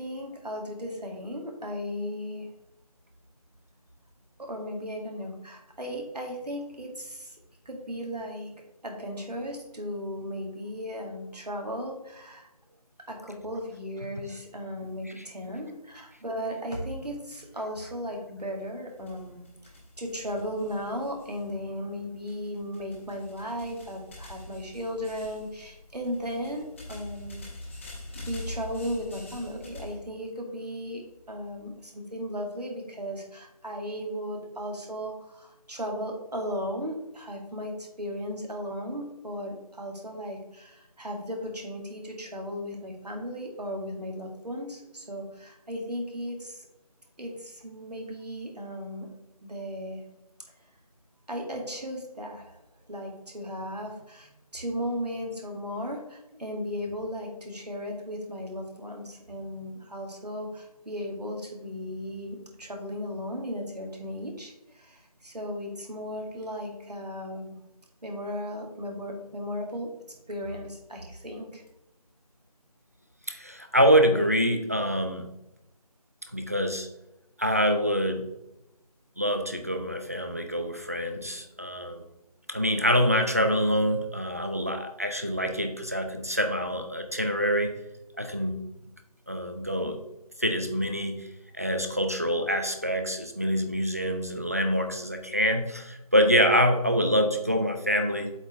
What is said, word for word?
think I'll do the same. I or maybe I don't know. I I think it's it could be like adventurous to maybe um, travel a couple of years, um, maybe ten. But I think it's also like better um, to travel now and then maybe make my life, have, have my children, and then um, be traveling with my family. I think it could be um, something lovely because I would also travel alone, have my experience alone, but also like have the opportunity to travel with my family or with my loved ones. So I think it's it's maybe um, the I, I choose that, like to have two moments or more and be able like to share it with my loved ones and also be able to be traveling alone in a certain age. So it's more like a memorable, memor- memorable experience, I think. I would agree um, because I would love to go with my family, go with friends. Um, I mean, I don't mind traveling alone. Uh, I will li- actually like it because I can set my own itinerary. I can uh, go fit as many as cultural aspects, as many as museums and landmarks as I can. But yeah, I, I would love to go with my family.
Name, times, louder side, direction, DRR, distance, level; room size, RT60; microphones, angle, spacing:
voice 1, 0.0-2.5 4.4-7.4 7.7-12.5 13.1-27.4 28.1-46.7 47.2-49.1 49.4-50.0 51.3-52.6 52.9-67.4 68.0-69.9 70.3-71.6, equal, 90° right, 2 dB, 2.1 m, -36 dB
sound 1, 18.9-21.8 22.3-30.0, left 1 dB, 20° left, 1.3 m, -44 dB
voice 2, 73.3-75.3 76.3-76.9 77.4-78.2 79.2-82.0 82.5-87.7 88.2-88.6 89.3-90.0 90.4-91.2 91.6-98.3, equal, 25° right, 5 dB, 0.4 m, -25 dB
7.8 x 4.7 x 3.4 m, 0.91 s
figure-of-eight pair, 165°, 20 cm